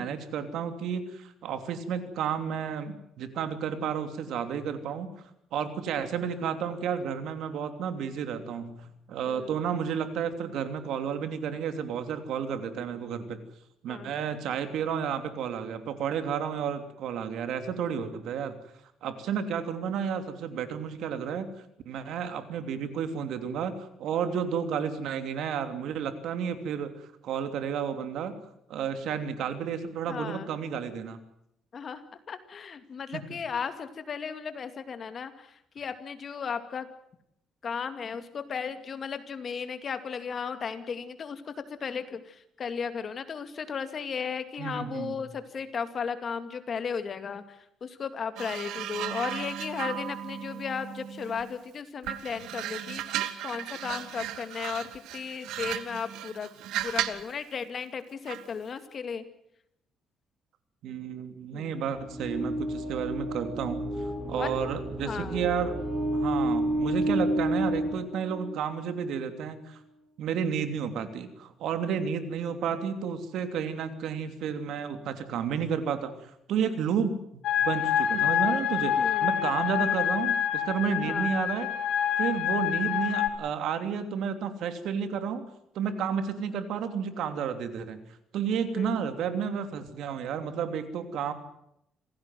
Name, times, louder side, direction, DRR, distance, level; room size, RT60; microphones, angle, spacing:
voice 1, 0.0-5.1 5.5-13.4 13.8-18.5 19.0-21.5 21.8-28.4 28.7-31.2 33.1-33.2 44.6-45.2 60.8-63.8 64.3-65.7 66.1-69.8 70.2-78.9 79.2-81.7 82.2-85.4 85.7-88.0 88.3-91.3, right 7 dB, 70° right, 9 dB, 3.0 m, -31 dB
voice 2, 9.2-9.5 13.9-14.1 30.1-30.5 31.7-36.9 37.6-41.5 41.8-47.4 47.8-56.5 56.8-59.2 61.5-61.8 64.4-64.5 65.0-65.4 79.0-79.3 81.0-81.3 88.7-88.9, left 6 dB, 40° left, 10 dB, 2.3 m, -35 dB
sound 1, 48.4-51.6 52.0-57.3 58.3-58.5, right 12 dB, 85° right, 1.6 m, -35 dB
sound 2, 61.9-68.9, right 1 dB, ahead, 5.4 m, -30 dB
sound 3, 77.4-83.3, left 9 dB, 75° left, 2.7 m, -27 dB
26.5 x 17.0 x 7.7 m, 0.76 s
cardioid pair, 140°, 0 cm